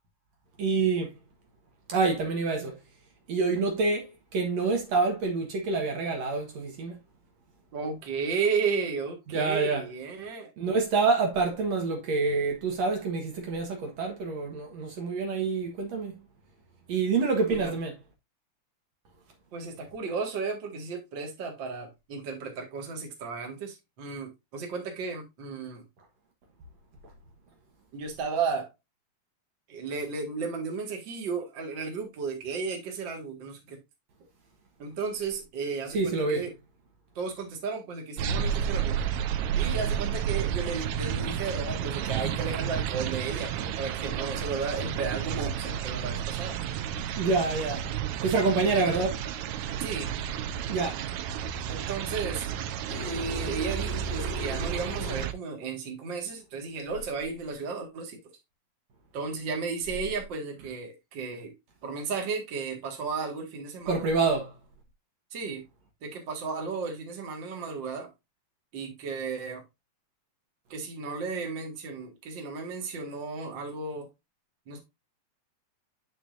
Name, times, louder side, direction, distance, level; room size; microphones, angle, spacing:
voice 1, 0.6-1.1 1.9-2.8 3.3-7.0 9.3-9.8 10.6-16.2 16.9-17.9 35.9-36.4 47.2-47.9 48.2-49.2 50.7-51.0 63.9-64.5, right 4 dB, 65° right, 2.5 m, -27 dB
voice 2, 7.7-10.5 17.5-17.7 19.5-25.8 27.9-28.7 29.7-33.8 34.8-36.5 37.2-39.0 39.6-46.6 48.8-48.9 49.8-50.1 51.7-52.5 53.0-58.2 59.1-61.5 61.8-64.1 65.3-65.6 66.0-68.1 68.7-69.6 70.7-74.1 74.7-74.8, right 5 dB, 45° right, 2.3 m, -34 dB
sound 1, 38.2-55.3, right 9 dB, 80° right, 2.0 m, -31 dB
sound 2, 52.9-55.3, left 14 dB, 80° left, 1.8 m, -40 dB
9.9 x 5.0 x 2.6 m
omnidirectional pair, 3.3 m